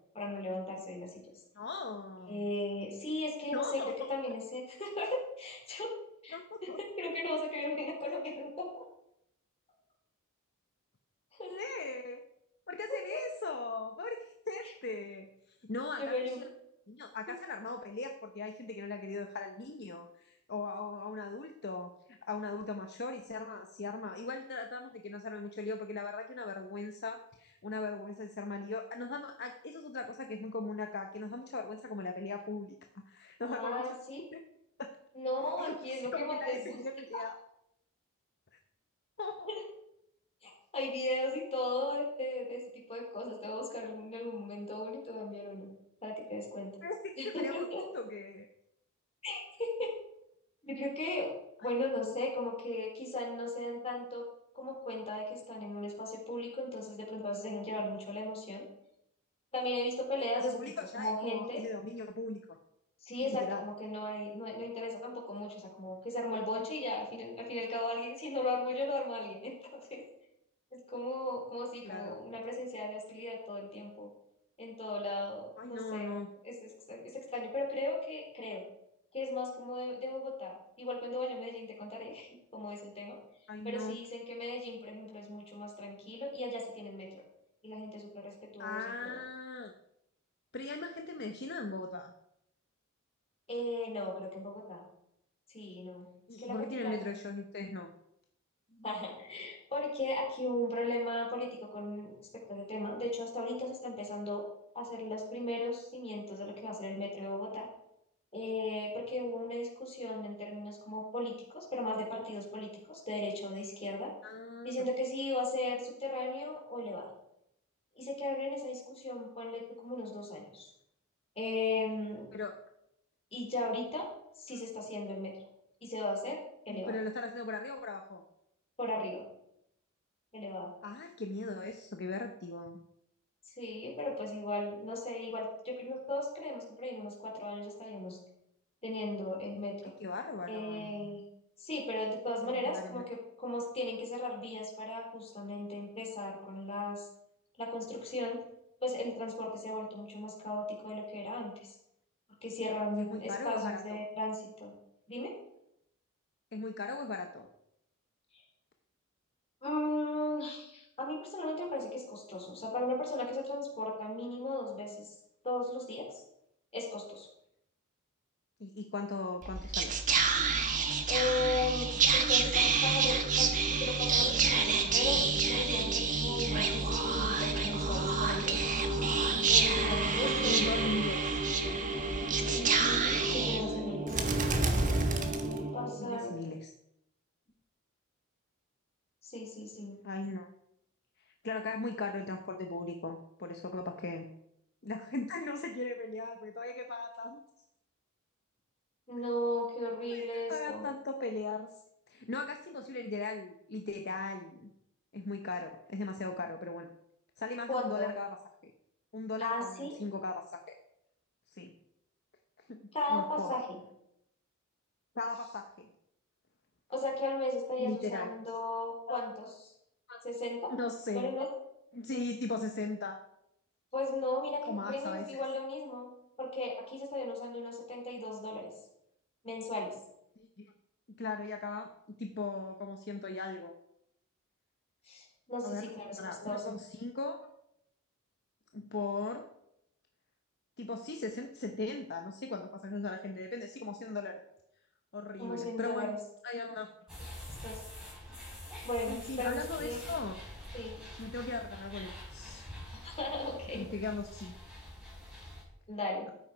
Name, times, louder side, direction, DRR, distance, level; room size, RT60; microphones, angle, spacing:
voice 1, 0.1-1.1 2.3-5.9 6.2-8.8 11.4-11.5 12.9-13.2 16.0-16.5 33.4-34.2 35.1-36.8 37.1-37.2 39.5-39.6 40.4-42.6 42.9-45.7 46.0-46.8 47.2-47.8 49.2-49.9 50.6-51.3 51.6-54.2 54.5-58.6 59.5-61.6 63.0-70.0 70.7-74.1 74.6-78.6 79.1-83.2 83.6-87.2 87.6-89.2 93.5-94.8 95.5-96.1 96.4-96.6 96.8-97.2 98.7-102.1 102.5-104.4 104.7-107.7 108.3-114.1 114.6-117.1 118.0-120.7 121.4-122.2 123.3-124.1 124.4-125.3 125.8-126.4 126.7-127.0 128.8-129.2 130.3-130.7 133.6-138.2 138.8-139.9 140.5-141.2 141.6-147.1 147.6-148.4 148.8-151.5 152.4-154.7 155.1-155.4 158.3-158.4 159.6-165.1 165.4-166.1 166.7-167.3 171.1-175.2 175.5-178.8 179.5-181.0 182.5-184.2 185.7-186.4 189.2-190.0 199.1-200.8 207.7-208.1 209.4-209.9 212.9-213.8 216.9-219.5 220.2-220.7 221.1-221.5 223.9-226.1 226.4-228.7 229.4-229.9 235.0-236.6 245.4-246.2 247.6-247.8 248.8-250.0 250.7-251.0 252.9-253.9 255.9-256.3, left 2 dB, 30° left, -1 dB, 4.2 m, -37 dB
voice 2, 1.6-2.5 3.5-4.1 6.3-6.8 11.5-12.2 12.7-15.3 15.6-16.4 16.9-21.9 22.3-33.9 34.3-34.4 35.6-37.3 39.2-39.5 46.8-47.0 47.2-48.5 51.6-51.7 52.0-52.2 60.2-62.6 63.4-63.6 71.8-72.2 75.6-76.3 83.5-84.0 88.6-89.7 90.5-92.1 96.3-97.9 114.2-114.8 122.3-122.5 126.7-128.2 130.8-132.8 140.0-141.1 142.4-143.0 152.9-154.0 156.5-157.5 168.6-169.9 180.2-181.4 186.0-186.7 190.0-190.5 191.2-194.3 194.8-197.4 200.1-201.7 202.1-204.7 205.1-206.9 207.4-208.3 208.6-208.7 209.1-210.8 211.5-211.7 212.7-212.8 213.1-213.6 215.1-215.9 217.8-218.6 219.1-219.2 220.1-220.2 220.7-221.3 221.9-223.2 224.7-225.2 230.4-230.7 231.1-233.7 235.6-235.9 236.2-237.4 238.7-239.4 240.8-244.4 245.1-246.1 246.4-246.9 249.1-250.4 251.2-252.7 253.7-254.5, left 3 dB, 50° left, 5 dB, 0.9 m, -39 dB
Whispering, 169.4-186.0, right 4 dB, 35° right, 1.4 m, -29 dB
sound 1, 247.1-255.6, left 1 dB, 5° right, 4.6 m, -46 dB
13.5 x 9.1 x 5.2 m, 0.76 s
head